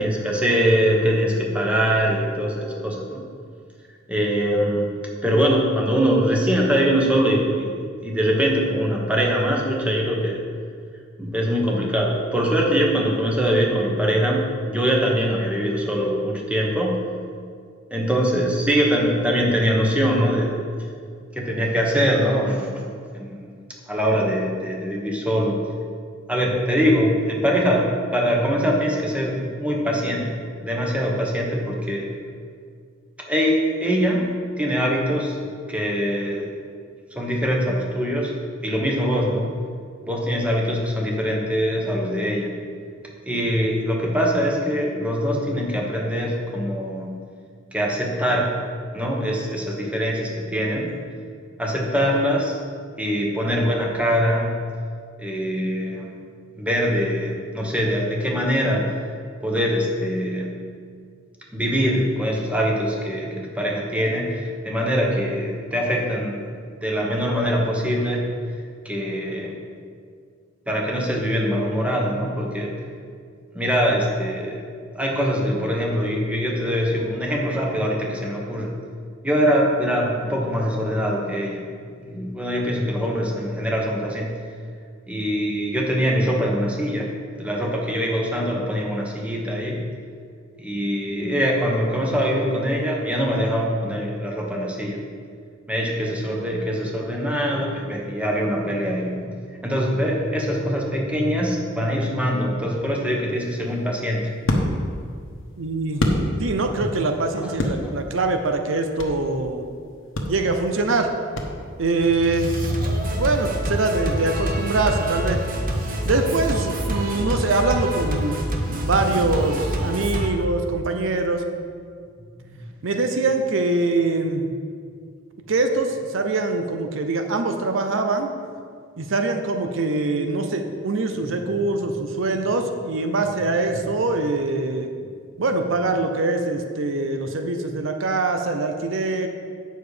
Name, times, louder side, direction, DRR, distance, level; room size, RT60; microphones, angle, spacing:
voice 1, 0.0-3.2 4.1-4.9 5.2-10.4 11.2-17.0 17.9-20.6 21.3-23.6 23.9-25.6 26.3-30.3 30.6-32.1 33.3-34.3 34.6-35.4 35.7-36.5 37.1-38.3 38.6-39.5 40.1-42.5 43.3-47.1 47.7-48.6 48.9-50.9 51.6-52.6 53.0-54.5 55.2-56.1 56.6-58.9 59.4-60.5 61.5-66.4 66.7-68.3 68.8-69.5 70.7-72.7 73.5-74.6 74.9-78.7 79.2-81.6 82.0-84.3 85.1-87.1 87.4-89.8 90.6-95.0 95.7-99.3 99.6-104.3 107.4-107.9 122.4-122.6, equal, 5° right, -2 dB, 1.2 m, -23 dB
sound 1, 103.3-106.8 107.1-109.3 109.6-109.8 110.1-112.0, left 1 dB, 80° left, 1.1 m, -27 dB
voice 2, 105.6-106.1 106.4-109.7 110.3-111.1 111.8-112.5 113.1-115.4 116.0-118.4 118.7-121.4 122.8-124.5 125.5-128.3 129.0-134.9 135.4-139.3, right 3 dB, 80° right, 6 dB, 0.7 m, -23 dB
Singing, 112.0-120.3, right 1 dB, 45° right, 1.0 m, -26 dB
9.1 x 6.4 x 5.0 m, 2.1 s
head